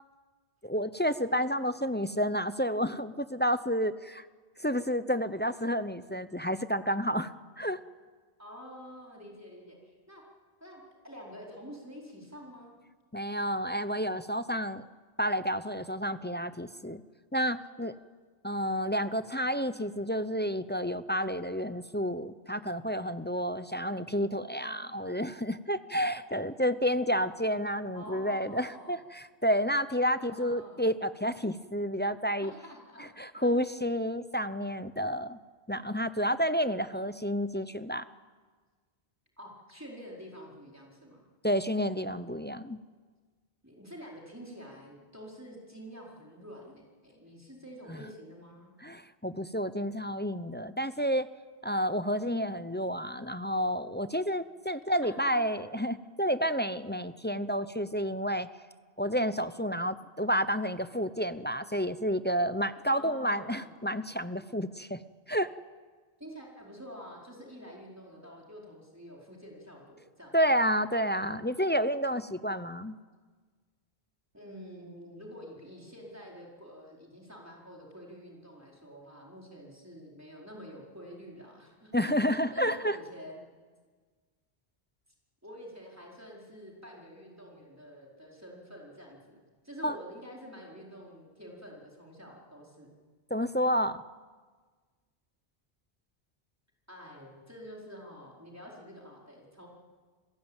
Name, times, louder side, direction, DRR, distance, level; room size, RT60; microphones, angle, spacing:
voice 1, 0.6-4.2 4.6-7.3 7.6-7.8 13.1-14.8 15.2-17.0 17.3-17.9 18.4-32.5 33.2-35.4 35.7-38.1 41.4-42.8 48.8-51.3 51.6-58.5 59.0-65.0 65.3-65.5 70.3-72.9 81.9-83.0 89.8-90.0 93.3-94.0, equal, 15° left, 12 dB, 0.5 m, -30 dB
voice 2, 8.4-10.2 10.6-12.8 27.9-29.0 30.2-30.8 32.4-33.1 33.4-33.5 39.4-41.3 43.6-48.7 55.0-55.5 55.8-55.9 62.9-63.7 66.2-70.4 74.3-81.9 82.2-83.4 85.4-89.4 89.6-92.9 96.9-99.7, equal, 15° right, -3 dB, 4.6 m, -48 dB
27.0 x 16.0 x 8.9 m, 1.5 s
omnidirectional pair, 1.1 m